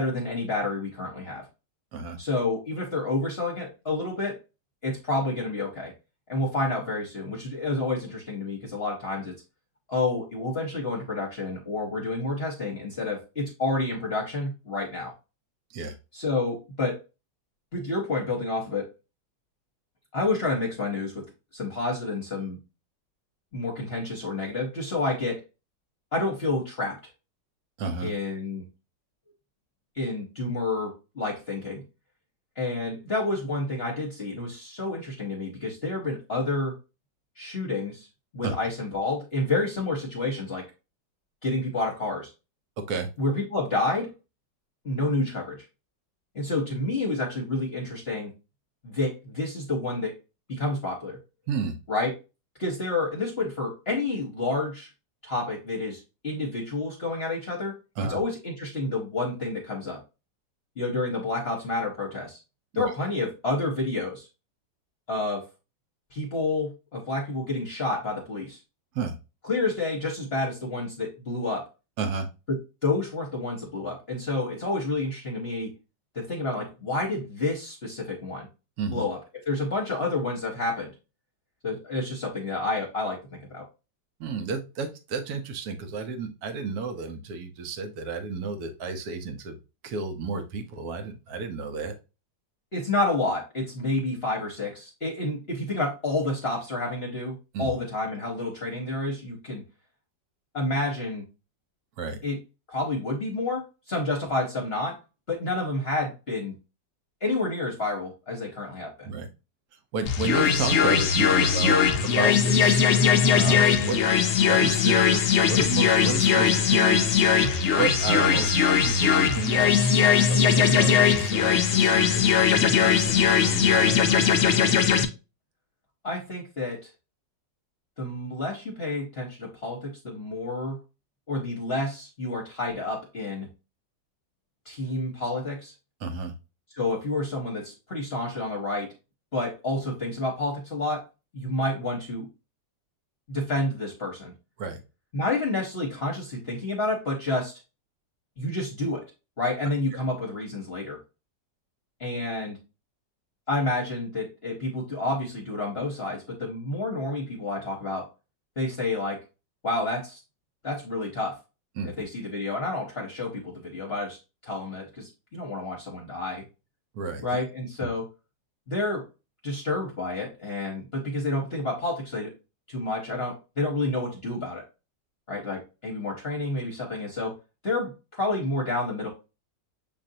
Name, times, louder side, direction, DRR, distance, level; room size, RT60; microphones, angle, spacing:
voice 1, 0.0-1.5 2.2-4.4 4.8-5.9 6.3-9.4 9.9-15.1 16.1-17.0 17.7-18.9 20.1-21.2 21.5-22.6 23.5-25.4 26.1-27.0 28.0-28.7 29.9-31.8 32.6-36.7 37.4-38.1 38.3-40.7 41.4-42.3 43.2-44.1 44.8-45.6 46.3-48.3 48.8-50.1 50.5-51.2 51.9-52.1 52.6-54.9 55.2-57.7 58.1-60.0 60.8-62.4 62.7-64.3 65.1-65.4 66.1-68.6 69.5-71.7 72.5-75.7 76.1-78.5 78.9-79.2 79.4-80.9 81.6-83.7 92.7-99.6 100.5-101.2 102.2-102.4 102.7-105.0 105.3-106.5 107.2-109.1 126.0-126.9 128.0-130.8 131.3-133.5 134.6-135.7 136.7-138.9 139.3-141.0 141.3-142.3 143.3-144.3 145.1-147.5 148.4-149.0 149.4-151.0 152.0-152.6 153.5-158.1 158.6-159.2 159.6-160.2 160.6-161.4 162.0-164.2 164.4-166.4 167.2-168.1 168.7-169.0 169.4-172.3 172.7-174.6 175.3-177.3 177.6-179.1, left 2 dB, 40° left, -1 dB, 1.1 m, -29 dB
voice 2, 27.8-28.1 38.4-38.5 42.9-43.1 51.5-51.8 58.0-58.2 62.7-62.9 68.9-69.1 72.0-72.3 78.8-79.0 84.2-89.6 89.8-91.9 97.5-97.7 102.0-102.2 109.0-109.3 109.9-112.8 113.3-114.0 114.4-117.1 117.4-118.5 118.8-119.9 120.3-124.4 136.0-136.3 144.6-144.8 161.8-161.9 166.9-167.2, right 4 dB, 65° right, 7 dB, 1.3 m, -32 dB
sound 1, 110.0-125.0, left 7 dB, 65° left, 0.7 m, -20 dB
7.5 x 2.6 x 2.6 m, 0.28 s
omnidirectional pair, 1.9 m